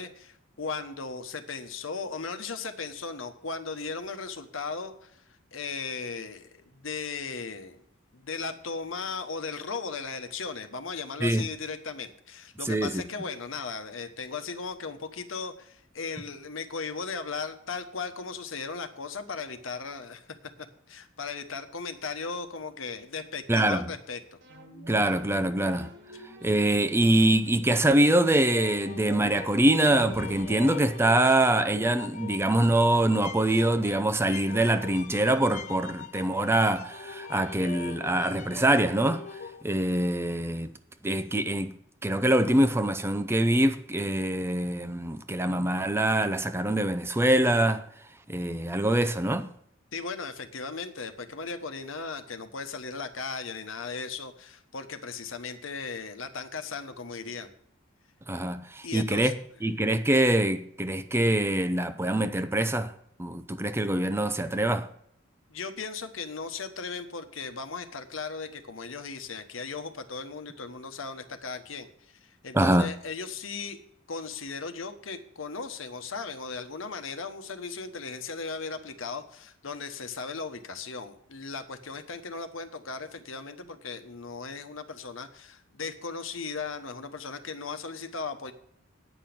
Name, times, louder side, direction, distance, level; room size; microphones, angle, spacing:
voice 1, 0.0-5.2 5.5-7.8 8.1-20.3 20.9-24.4 49.9-57.5 58.8-59.3 65.5-73.8 74.1-88.5, left 4 dB, 75° left, 1.1 m, -37 dB
voice 2, 12.6-13.0 23.5-23.8 24.9-25.9 26.4-40.7 41.0-41.7 42.0-47.8 48.3-49.5 58.3-59.3 59.6-62.9 63.2-64.9 72.5-72.9, right 1 dB, 10° right, 0.5 m, -24 dB
sound 1, 24.4-31.9, equal, 60° right, 1.8 m, -47 dB
sound 2, 28.4-39.6, left 5 dB, 40° left, 0.5 m, -42 dB
9.2 x 6.1 x 8.5 m
head